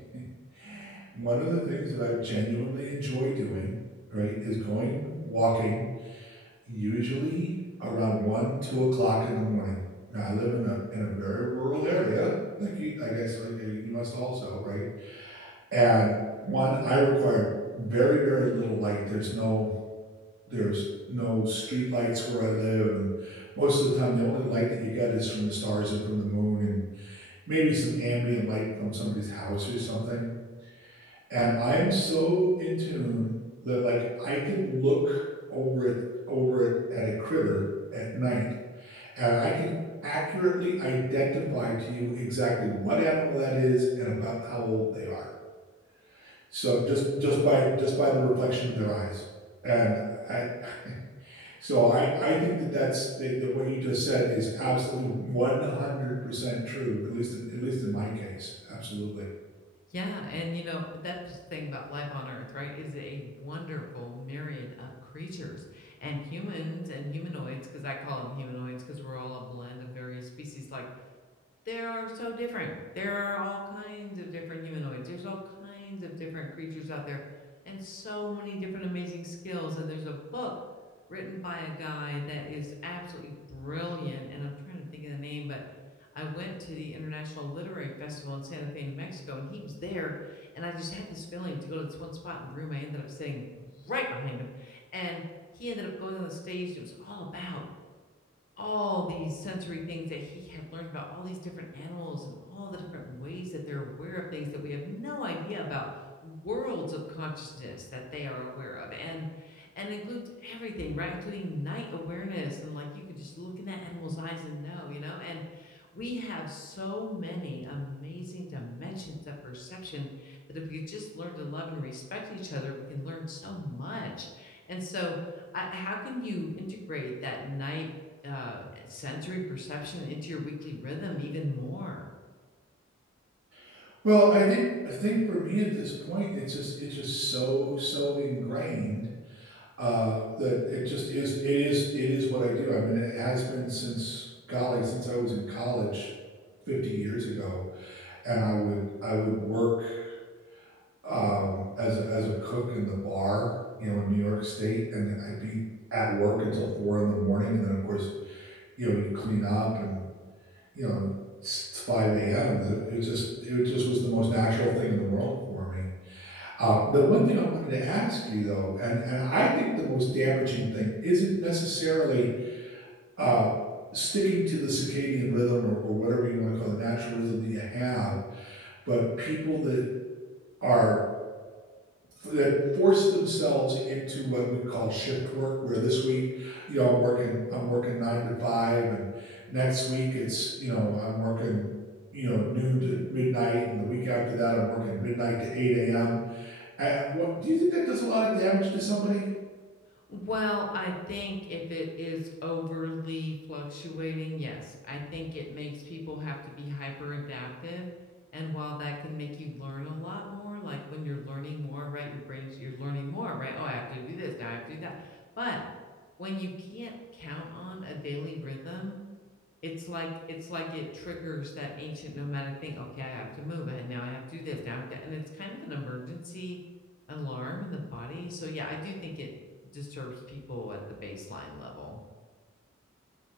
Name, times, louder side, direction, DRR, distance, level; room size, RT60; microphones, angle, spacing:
voice 1, 0.5-3.7 4.1-7.5 7.8-9.8 10.1-16.1 16.4-17.5 17.7-19.7 20.5-30.3 30.7-33.3 33.6-35.9 36.3-37.6 37.9-38.5 38.7-39.7 40.0-45.3 46.1-49.2 49.6-50.9 51.2-59.3 133.5-146.1 146.7-150.1 151.0-153.5 153.8-155.6 155.9-160.0 160.7-161.1 161.4-172.9 173.2-173.5 173.9-179.8 180.6-181.0 182.2-191.7 192.1-199.3, right 1 dB, 70° right, -9 dB, 0.9 m, -28 dB
voice 2, 59.9-70.8 71.7-77.2 77.6-80.5 81.1-85.6 86.1-95.2 95.5-97.6 98.6-127.9 128.2-132.1 200.1-207.9 208.3-215.6 216.2-219.0 219.6-226.6 227.1-229.3 229.6-232.0, left 1 dB, 45° left, 2 dB, 0.6 m, -37 dB
5.3 x 2.0 x 3.1 m, 1.4 s
head